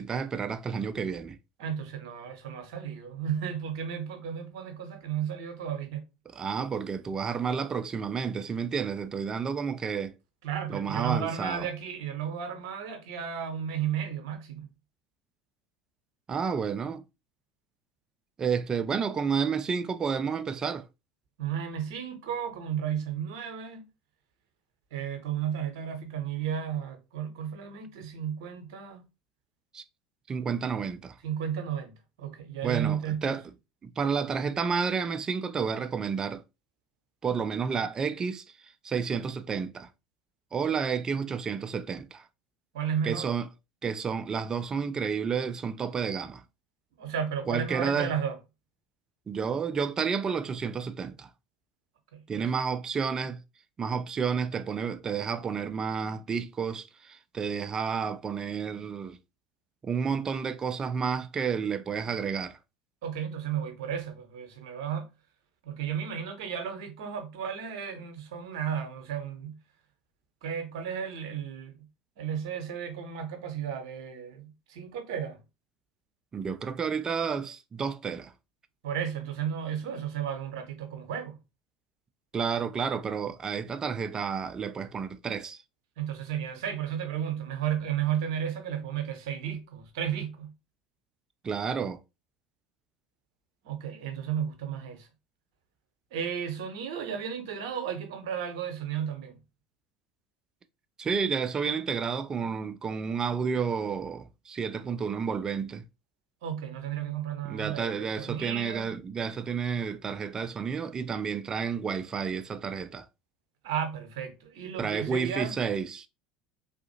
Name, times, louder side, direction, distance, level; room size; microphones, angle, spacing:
voice 1, 0.0-1.4 6.3-10.2 10.7-11.7 16.3-17.0 18.4-20.9 29.7-29.8 30.3-31.2 32.6-33.4 33.8-36.4 37.2-39.9 40.5-42.3 43.0-43.5 43.8-46.4 47.5-48.1 49.3-51.3 52.3-53.4 53.8-59.2 59.8-62.6 76.3-78.3 82.3-85.6 91.4-92.0 101.0-105.8 107.4-113.1 114.8-116.1, right 6 dB, 25° right, 0.4 m, -31 dB
voice 2, 1.6-6.0 10.4-14.7 21.4-23.8 24.9-29.1 31.2-33.4 42.7-43.3 47.0-48.4 52.1-52.4 63.0-65.1 65.6-69.6 70.4-71.9 72.2-75.4 78.8-81.4 86.0-90.5 93.6-95.1 96.1-99.4 106.4-108.9 113.6-115.6, right 8 dB, 60° right, 0.9 m, -33 dB
3.6 x 2.5 x 2.7 m
figure-of-eight pair, 70°, 3 cm